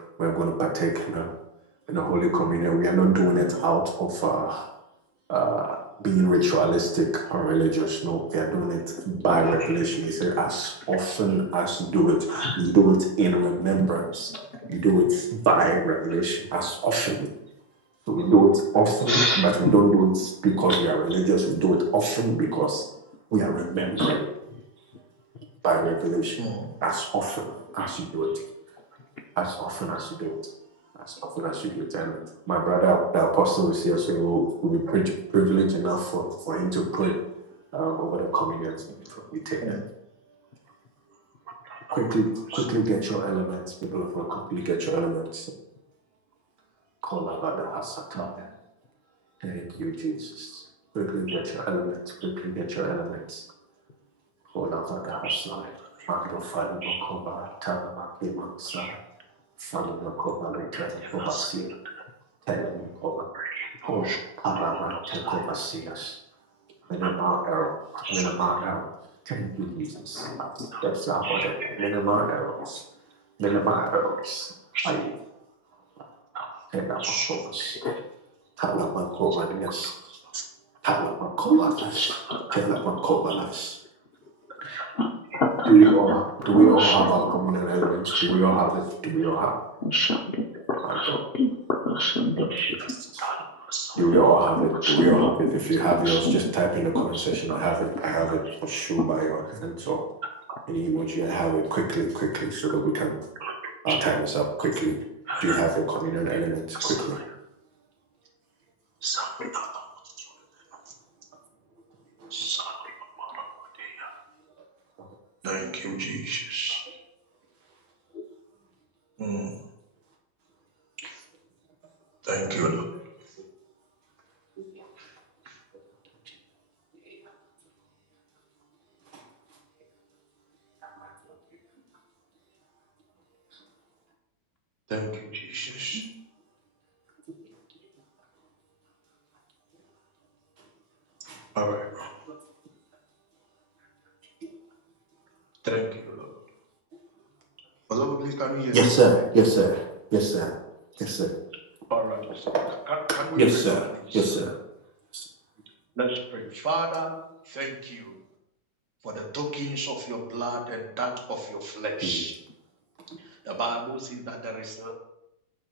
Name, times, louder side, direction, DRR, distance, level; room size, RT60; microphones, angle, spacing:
voice 1, 0.2-1.3 1.9-4.6 5.3-5.8 6.0-8.8 9.1-14.3 14.7-17.3 18.1-22.8 23.3-24.3 25.6-26.4 26.8-28.3 29.4-30.4 31.4-32.2 32.5-37.2 37.7-38.8 39.1-39.8 41.9-45.5 47.0-48.5 49.4-50.6 51.0-52.0 52.2-53.4 54.6-55.3 56.1-56.8 57.1-58.9 59.6-61.7 62.5-63.2 63.9-64.1 64.4-66.2 66.9-67.7 68.1-68.9 69.3-70.5 70.8-71.5 71.8-72.8 73.4-74.5 74.9-75.0 76.7-77.0 77.3-77.8 78.6-79.9 80.8-82.2 82.5-83.7 84.6-84.8 85.7-89.5 90.8-91.2 92.4-92.5 94.0-100.0 100.7-103.2 103.8-105.0 105.4-107.2 135.9-136.0 148.7-149.8 150.1-150.5 151.0-151.3 152.5-152.7 153.4-153.8 154.1-154.5 155.1-155.2 162.0-162.2, right 3 dB, 85° right, 1 dB, 2.2 m, -24 dB
voice 2, 3.0-3.7 12.6-12.7 26.4-26.7 34.9-35.0 37.0-37.1 39.6-39.8 41.6-42.2 42.5-42.7 51.3-51.4 52.4-52.5 55.1-55.5 55.8-56.4 56.8-57.0 58.6-58.9 60.7-61.5 61.8-61.9 63.3-64.2 64.6-65.6 67.0-67.1 67.6-67.7 67.9-68.7 69.6-69.7 70.7-70.8 71.2-71.9 73.4-73.6 74.2-74.3 74.7-75.1 76.3-76.6 76.9-77.8 79.8-80.0 80.3-80.4 82.1-82.6 84.6-84.9 85.3-85.4 85.6-85.7 87.0-87.1 88.1-88.3 90.0-90.1 92.5-92.9 93.2-94.2 100.5-100.6 103.4-103.5 103.9-104.0 105.3-105.7 106.3-106.4 106.7-107.2 109.0-109.8 110.2-110.3 112.3-114.1 115.4-117.0 119.2-119.6 121.1-121.2 122.2-122.8 123.3-123.4 125.0-125.1 125.5-125.6 134.9-136.1 141.6-142.2 145.6-146.3 147.9-148.9 150.9-151.0 151.9-152.6 152.9-154.3 156.0-158.2 159.0-162.4 163.2-164.9, right 3 dB, 45° right, 2 dB, 1.7 m, -32 dB
voice 3, 8.9-9.8 12.3-12.6 13.6-14.1 16.1-16.2 19.1-19.8 20.5-20.8 24.0-24.2 26.2-26.3 70.1-70.4 72.6-72.7 77.8-77.9 81.9-82.1 85.0-85.1 85.3-86.2 86.4-87.0 87.2-87.3 87.8-88.3 89.2-89.3 89.8-90.2 90.7-92.5 94.0-95.5 96.0-96.5 96.9-97.3 99.0-99.1 118.1-118.2, left 1 dB, 65° left, 1 dB, 0.6 m, -26 dB
9.0 x 4.6 x 6.1 m, 0.82 s
omnidirectional pair, 2.1 m